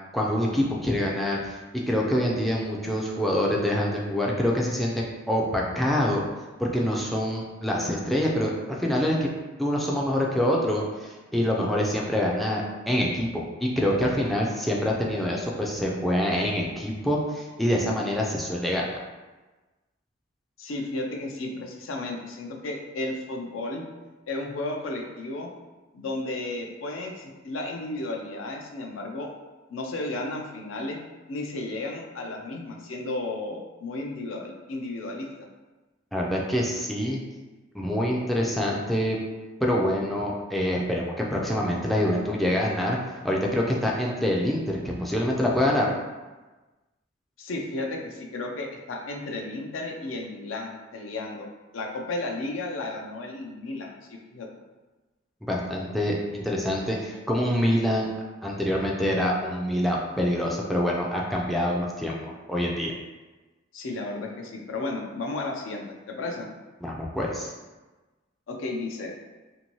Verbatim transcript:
cuando un equipo quiere ganar. Y creo que hoy en día muchos jugadores dejan de jugar, creo que se sienten opacados porque no son las estrellas, pero al final es que unos somos mejores que otros y lo mejor es siempre ganar en equipo. Y creo que al final siempre ha tenido eso, pues se juega en equipo y de esa manera se suele ganar. Sí, fíjate que sí, precisamente. Siento que el fútbol es un juego colectivo donde pueden existir las individualidades, sin embargo, no se ganan finales ni se llegan a las mismas, siendo muy individual, individualistas. La verdad que sí, muy interesante, pero bueno, eh, esperemos que próximamente la Juventus llegue a ganar. Ahorita creo que está entre el Inter, que posiblemente la pueda ganar. Sí, fíjate que sí, creo que está entre el Inter y el Milán peleando. La Copa de la Liga la ganó el Milan, sí, fíjate. Bastante interesante, como un Milan anteriormente era un Milan peligroso, pero bueno, ha cambiado los tiempos hoy en día. Sí, la verdad es que sí. Pero bueno, vamos a la siguiente, ¿te parece? Vamos pues. Ok, dice,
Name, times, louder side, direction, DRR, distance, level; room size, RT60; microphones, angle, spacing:
voice 1, 0.1-1.6 1.9-6.2 6.6-9.3 9.6-13.3 13.6-18.9 36.1-37.2 37.7-39.2 39.6-43.0 43.2-45.9 55.5-58.1 58.4-63.0 66.8-67.5, equal, ahead, -3 dB, 0.3 m, -25 dB
voice 2, 20.6-23.8 24.3-25.5 25.9-29.3 29.7-31.0 31.3-35.3 47.4-51.5 51.7-53.9 54.3-54.5 63.7-66.5 68.5-69.1, left 2 dB, 75° left, 1 dB, 0.5 m, -33 dB
2.7 x 2.6 x 3.0 m, 1.2 s
head